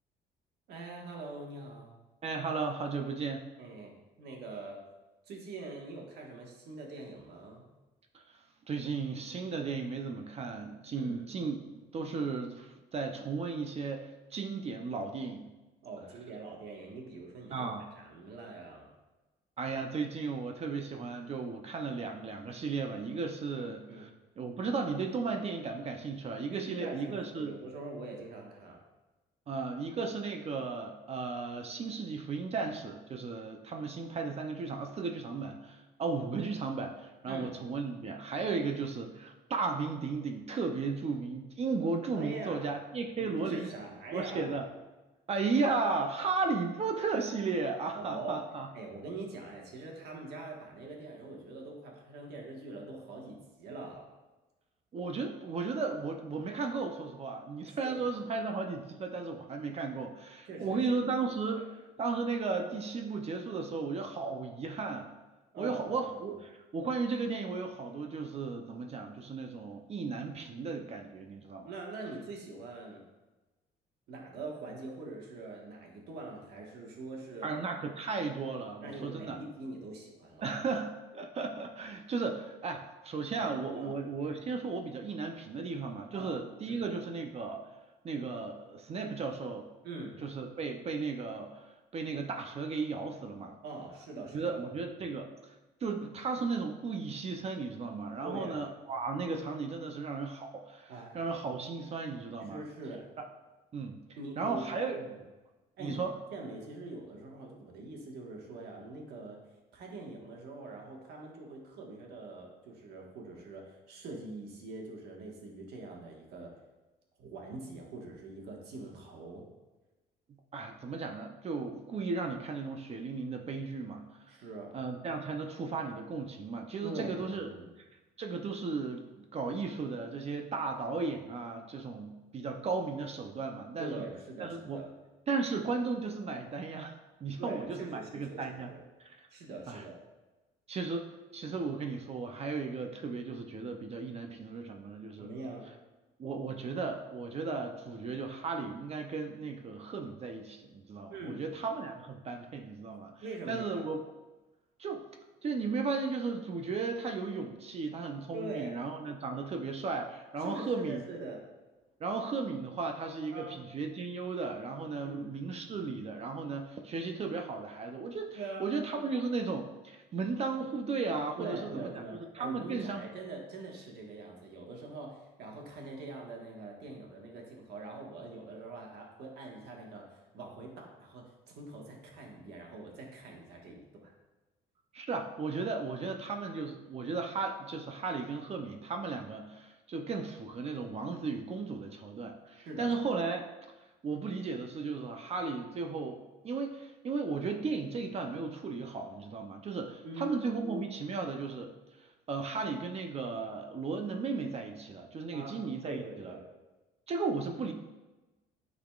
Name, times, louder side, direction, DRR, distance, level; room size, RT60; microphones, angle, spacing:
voice 1, 0.7-2.0 3.6-4.8 5.2-7.7 10.9-11.2 15.8-17.7 18.0-18.9 23.5-24.1 26.5-28.8 37.3-37.5 42.1-42.8 43.2-44.6 47.9-48.5 48.7-54.1 57.6-58.0 60.5-61.0 61.6-61.7 65.5-66.3 71.6-73.0 74.1-77.5 78.8-80.5 83.4-84.0 86.1-86.3 86.7-86.8 89.8-90.2 93.6-94.6 98.2-98.6 100.9-101.2 102.4-103.0 104.2-104.7 105.0-105.2 105.8-106.0 106.3-109.4 109.7-116.5 117.2-119.4 124.3-124.7 126.8-127.7 133.8-134.9 137.4-138.8 139.3-140.0 145.1-145.7 151.1-151.5 153.2-153.9 158.3-158.7 160.4-161.4 163.3-163.6 165.0-165.3 168.3-168.7 171.4-184.1 192.6-192.9 200.0-200.3 205.3-206.4, right 3 dB, 75° right, 0 dB, 1.4 m, -43 dB
voice 2, 2.2-3.4 8.1-8.2 8.7-15.5 17.5-17.9 19.6-24.1 24.4-27.5 29.5-43.7 44.1-44.6 45.3-48.7 54.9-65.1 65.6-71.7 77.4-79.4 80.4-87.6 88.0-89.7 90.2-93.6 94.3-95.5 95.8-102.6 103.2-103.3 103.7-104.0 104.4-105.0 105.8-106.1 120.3-124.0 124.7-127.5 128.2-134.0 134.4-134.8 135.3-138.7 139.0-139.1 139.7-139.8 140.7-145.3 146.2-154.0 154.8-155.1 155.4-161.0 162.0-172.0 172.3-173.0 184.9-193.4 194.0-201.7 202.3-206.3 207.1-207.7, right 4 dB, 40° right, 4 dB, 0.6 m, -35 dB
10.0 x 4.0 x 2.4 m, 1.1 s
cardioid pair, 110°, 17 cm